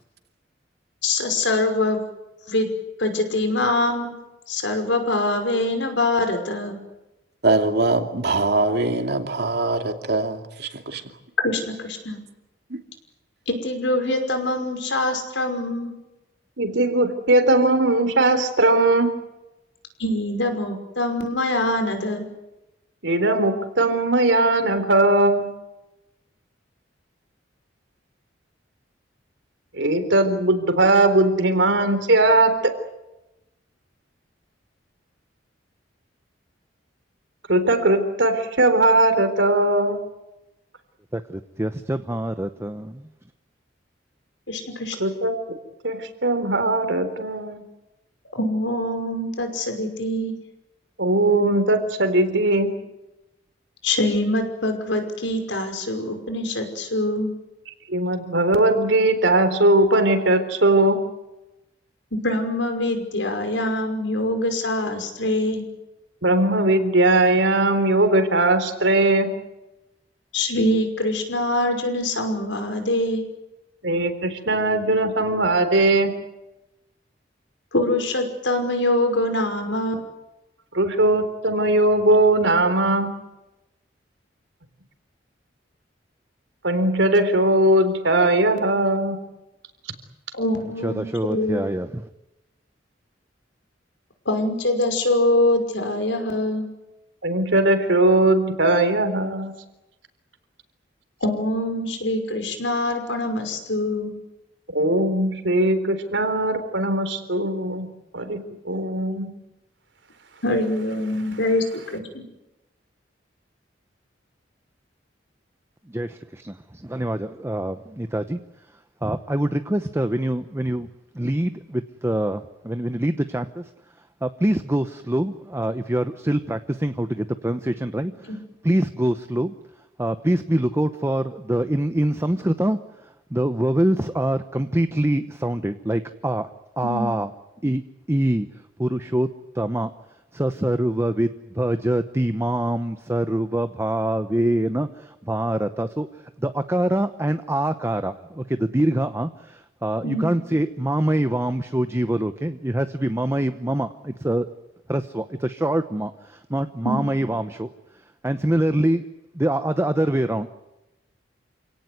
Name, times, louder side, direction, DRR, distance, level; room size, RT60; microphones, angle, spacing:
voice 1, 1.0-2.0 2.5-2.7 3.0-4.1 4.5-6.8 11.4-12.2 13.5-15.9 20.0-22.3 44.5-45.0 48.3-50.3 53.8-57.3 62.1-65.7 70.3-73.3 77.7-80.0 90.3-91.6 94.3-96.7 101.2-104.1 110.4-112.2 136.8-137.1 150.0-150.3 156.8-157.0, left 1 dB, 80° left, 6 dB, 5.6 m, -24 dB
voice 2, 7.4-11.0 12.7-12.8, right 2 dB, 60° right, 6 dB, 2.6 m, -22 dB
voice 3, 16.6-19.1 23.0-25.5 29.7-32.7 37.5-40.0 45.0-45.3 45.8-47.6 51.0-52.7 57.9-61.0 66.2-69.3 73.8-76.1 80.7-83.1 86.6-89.2 97.2-99.5 104.7-108.4 108.6-109.3, right 2 dB, 80° right, 9 dB, 3.9 m, -19 dB
voice 4, 41.1-43.1 90.8-92.0 115.9-116.2 116.9-118.4 119.0-120.9 121.1-123.6 124.2-128.3 128.6-129.5 130.0-132.8 133.3-136.5 136.8-137.3 137.6-137.8 138.1-138.5 138.8-139.3 139.5-139.9 140.3-146.1 146.4-154.5 154.9-157.7 158.2-159.1 159.3-160.5, right 1 dB, 15° right, 9 dB, 0.9 m, -24 dB
28.0 x 17.5 x 9.6 m, 0.97 s
head